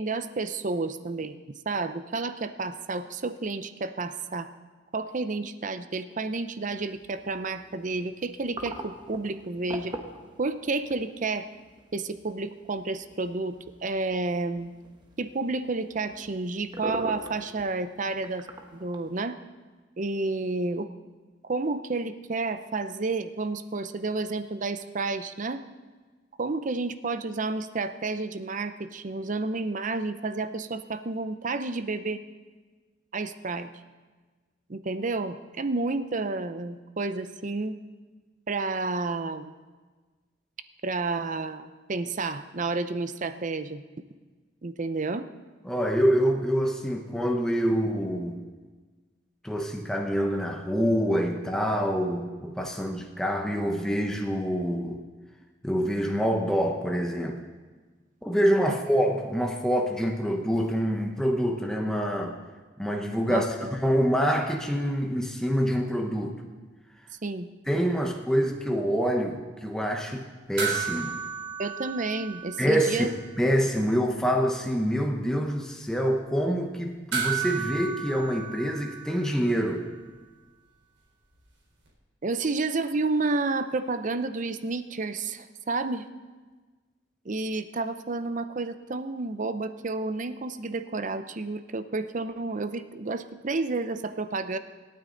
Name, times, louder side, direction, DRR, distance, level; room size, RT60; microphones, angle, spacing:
voice 1, 0.0-1.4 1.7-4.5 4.9-9.9 10.4-11.5 11.9-14.7 15.2-18.5 18.7-19.4 20.0-20.9 21.4-25.6 26.4-32.2 33.1-33.7 34.7-37.8 38.5-39.5 40.8-43.8 44.6-45.3 63.3-63.8 67.2-67.5 71.6-73.1 82.2-86.1 87.2-94.6, right 3 dB, 45° right, 11 dB, 0.6 m, -30 dB
sound 1, 6.6-19.2, right 1 dB, 25° right, 1.2 m, -44 dB
voice 2, 45.6-48.4 49.4-55.0 55.6-57.4 58.2-62.4 62.8-66.4 67.7-71.2 72.6-73.1 73.4-79.9, equal, 5° left, 1 dB, 0.8 m, -26 dB
sound 2, 70.6-73.2 73.5-73.6 77.1-79.7 81.9-82.0, right 7 dB, 75° right, 4.3 m, -33 dB
25.5 x 9.4 x 3.9 m, 1.4 s
head